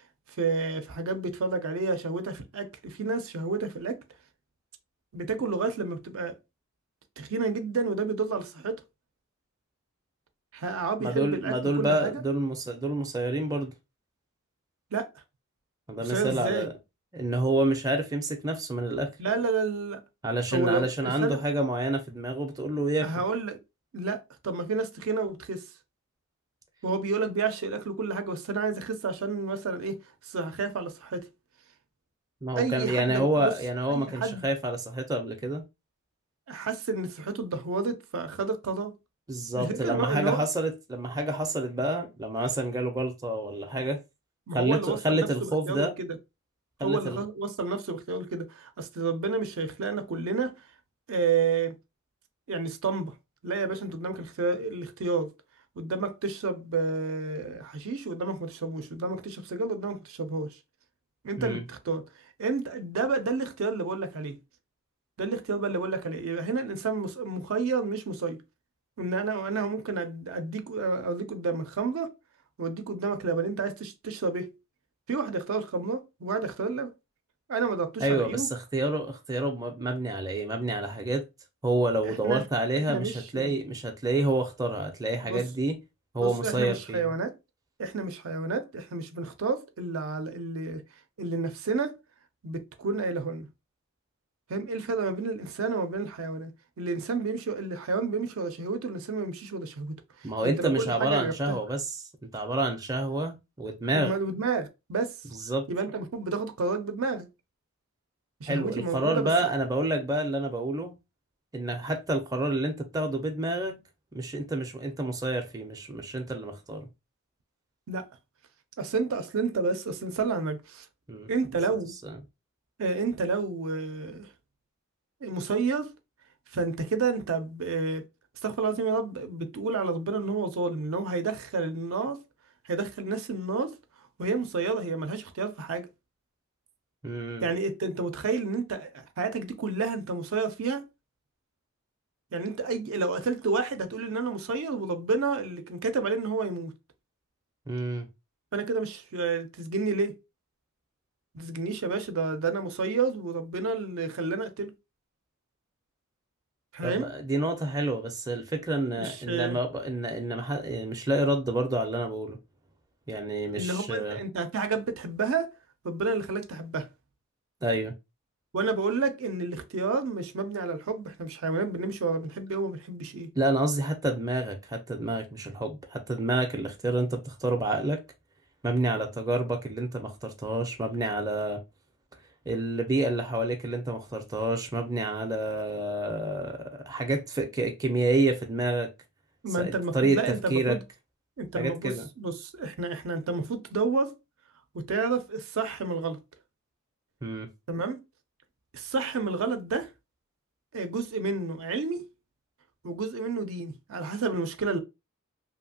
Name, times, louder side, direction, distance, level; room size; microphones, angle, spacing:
voice 1, 0.4-4.0 5.1-6.3 7.2-8.8 10.5-12.2 14.9-15.1 16.0-16.7 19.2-20.0 20.5-21.4 23.0-23.6 23.9-25.6 26.8-30.0 30.3-31.3 32.6-33.5 33.9-34.4 36.5-38.9 39.6-40.4 44.5-46.2 46.8-50.6 51.1-51.7 52.5-53.1 53.4-55.3 55.8-60.6 61.2-62.0 62.4-64.4 65.2-68.4 69.0-72.1 72.6-74.5 75.1-76.9 77.5-78.5 82.0-82.4 82.7-83.5 85.2-85.4 86.2-87.3 87.8-90.8 91.2-91.9 92.4-93.5 94.5-96.5 96.8-99.9 100.4-101.6 103.9-105.2 105.7-107.3 108.4-109.3 117.9-118.1 118.8-120.9 121.3-121.9 122.8-124.3 125.2-125.9 126.5-128.0 128.4-132.2 132.7-133.7 134.2-135.9 137.4-140.8 142.3-146.7 148.5-150.1 151.3-154.7 156.7-157.1 158.9-159.6 163.6-165.5 165.8-166.9 168.5-173.3 189.4-190.8 191.4-194.1 194.7-196.2 197.7-198.0 198.7-199.9 200.7-202.1 202.8-204.8, right 4 dB, 75° right, 0.5 m, -30 dB
voice 2, 11.0-13.7 15.9-16.7 17.1-19.1 20.2-23.1 32.4-35.6 39.3-44.0 44.5-45.9 46.8-47.2 61.4-61.6 78.0-81.2 81.6-85.7 86.1-87.1 100.2-102.0 102.3-104.1 105.3-105.6 108.5-110.9 111.5-113.8 114.1-116.9 121.1-121.3 122.0-122.2 137.0-137.5 147.7-148.1 156.8-162.4 163.1-164.2 167.6-167.9 173.4-178.0 178.6-181.6 182.5-188.9 189.6-190.2 190.5-190.8 191.6-192.0 197.2-197.5, right 2 dB, 15° right, 0.4 m, -28 dB
2.8 x 2.5 x 2.6 m
head